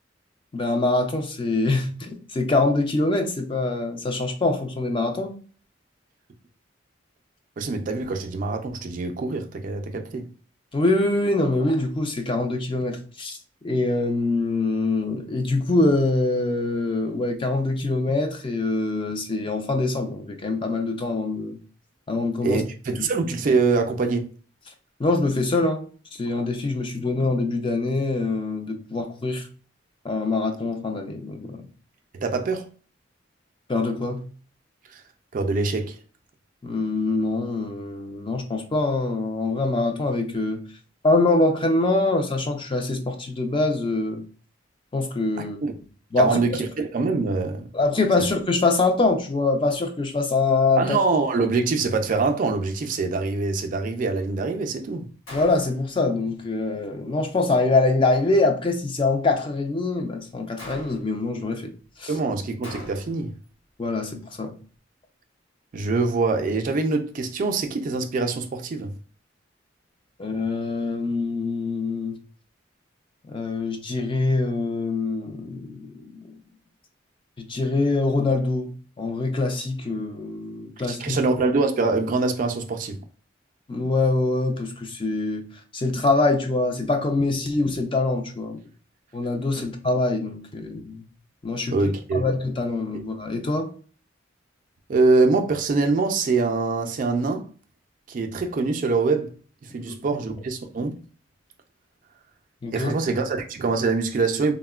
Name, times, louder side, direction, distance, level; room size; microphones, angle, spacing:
voice 1, 0.5-5.3 10.7-13.4 13.6-21.6 22.1-22.6 23.0-23.1 25.0-25.8 26.1-29.5 30.0-31.6 33.7-34.3 36.6-40.6 41.0-44.2 44.9-45.6 46.1-46.4 47.7-51.0 55.3-61.7 62.0-62.1 63.8-64.5 70.2-72.2 73.3-76.2 77.4-81.2 83.7-85.4 85.7-88.6 89.1-91.0 91.4-91.8 92.1-93.7 99.9-100.0 102.6-102.9, left 2 dB, 25° left, 0.4 m, -24 dB
voice 2, 7.6-10.3 22.4-24.3 32.1-32.7 34.9-35.0 35.3-36.0 45.6-45.7 46.2-47.7 48.2-48.3 50.8-55.1 62.1-63.3 65.7-68.9 80.9-83.0 89.5-89.6 91.7-92.2 92.9-93.0 94.9-97.5 98.1-99.3 99.6-101.0 102.7-104.5, right 3 dB, 45° right, 0.3 m, -24 dB
Gunshot gunfire, 55.3-56.0 60.6-61.3 62.6-63.3, left 1 dB, 85° left, 1.1 m, -40 dB
3.6 x 2.1 x 2.3 m
head